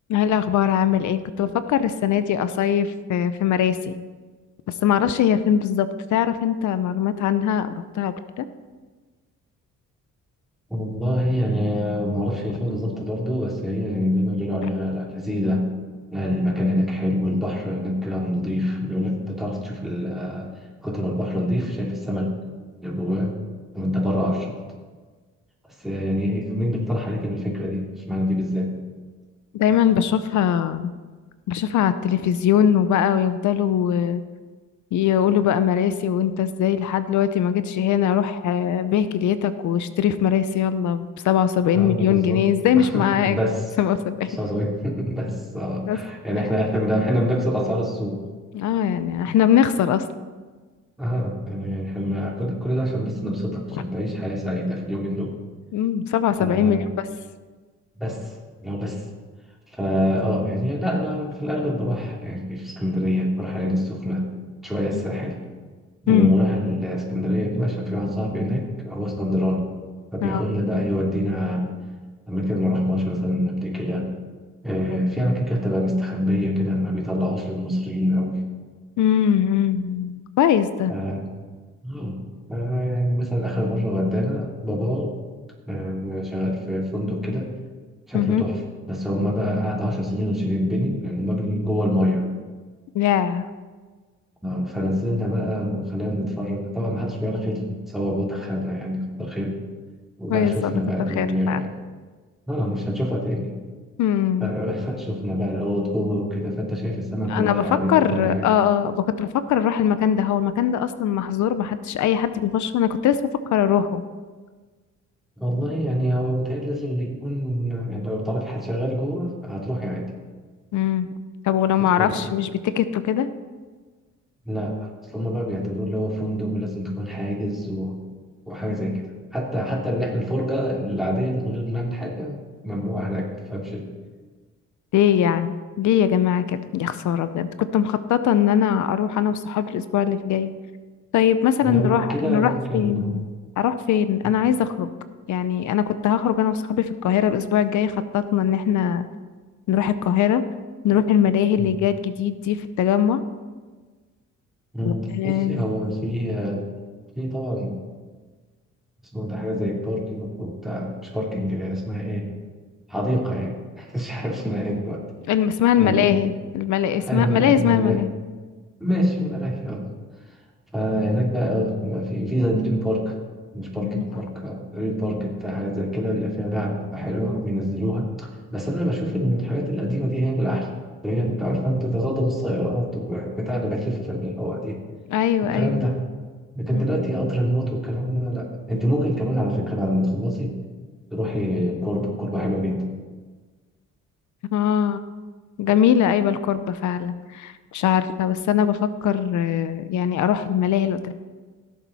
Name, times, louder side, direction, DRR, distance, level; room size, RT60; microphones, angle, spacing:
voice 1, 0.1-4.0 4.8-8.4 29.5-30.9 31.5-34.2 34.9-43.4 43.8-44.3 45.9-46.0 48.5-50.0 53.7-53.8 55.7-56.8 64.9-65.0 66.1-66.3 70.2-70.4 79.0-80.9 88.1-88.4 92.9-93.5 100.3-100.7 101.1-101.6 104.0-104.5 107.3-113.2 113.5-114.0 120.7-121.1 121.4-123.3 134.9-140.5 141.1-143.2 143.6-144.9 145.3-149.1 149.7-150.4 150.8-153.2 154.8-155.6 165.3-168.1 173.8-174.0 185.1-185.9 186.7-186.9 194.5-195.0 195.6-201.1, left 9 dB, 75° left, 12 dB, 0.7 m, -21 dB
voice 2, 10.7-15.6 16.1-20.5 20.8-22.3 22.8-23.4 23.7-24.6 25.8-28.7 41.7-42.4 42.7-43.6 44.3-48.2 51.0-55.3 56.4-56.9 58.0-58.3 58.6-59.0 59.7-64.3 64.6-65.4 66.0-69.7 70.1-71.7 72.3-74.1 74.6-78.4 80.9-81.3 81.8-82.2 82.5-85.1 85.7-87.5 88.1-88.6 88.9-92.2 94.4-99.6 100.2-101.8 102.5-103.5 104.4-108.5 115.4-120.1 121.8-122.3 124.4-128.0 128.5-132.4 132.6-133.9 141.6-143.2 144.2-144.3 151.6-151.7 154.7-156.6 157.1-157.7 159.1-162.3 162.9-165.0 165.7-166.2 167.0-168.0 168.8-169.9 170.7-173.2 173.5-180.7 181.0-184.8 185.4-186.0 186.5-190.5 191.1-192.8, equal, ahead, -3 dB, 3.3 m, -25 dB
17.0 x 7.3 x 4.1 m, 1.4 s
cardioid pair, 90°, 30 cm